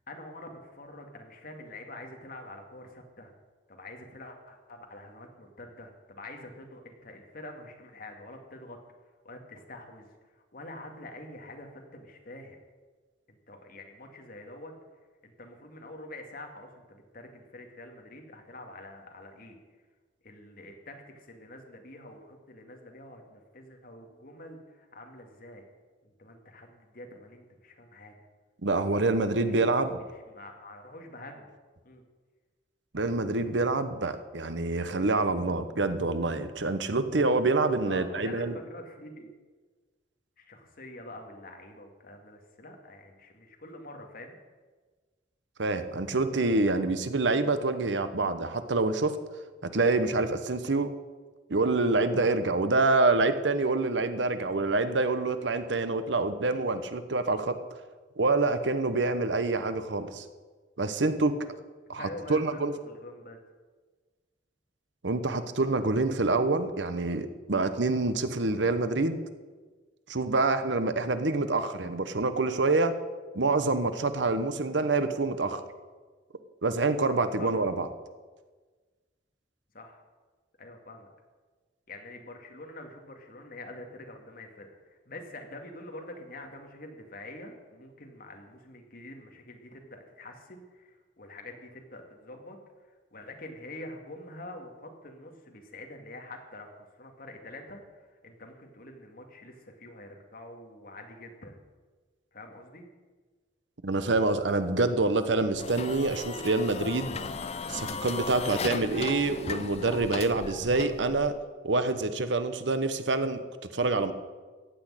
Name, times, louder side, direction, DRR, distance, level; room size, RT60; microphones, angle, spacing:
voice 1, 0.1-3.3 3.7-8.8 9.2-12.6 13.3-14.7 15.2-19.6 20.2-25.6 26.0-28.2 29.5-29.6 29.9-31.5 31.8-32.0 37.6-39.3 40.4-44.4 62.0-63.4 77.4-77.6 79.7-80.0 80.6-81.1 81.9-101.6 102.3-102.9, left 1 dB, 55° left, 3 dB, 2.1 m, -46 dB
voice 2, 28.6-30.0 32.9-38.6 45.6-49.1 49.6-50.9 51.5-57.8 58.2-60.2 60.8-61.3 61.9-62.7 65.0-69.2 70.1-72.9 73.3-75.6 76.6-77.9 103.8-107.1 107.7-111.3 111.6-113.4 113.7-114.1, right 3 dB, 85° right, 11 dB, 1.0 m, -26 dB
sound 1, 105.5-111.3, left 4 dB, 35° left, 0.6 m, -36 dB
15.0 x 6.4 x 9.9 m, 1.4 s
head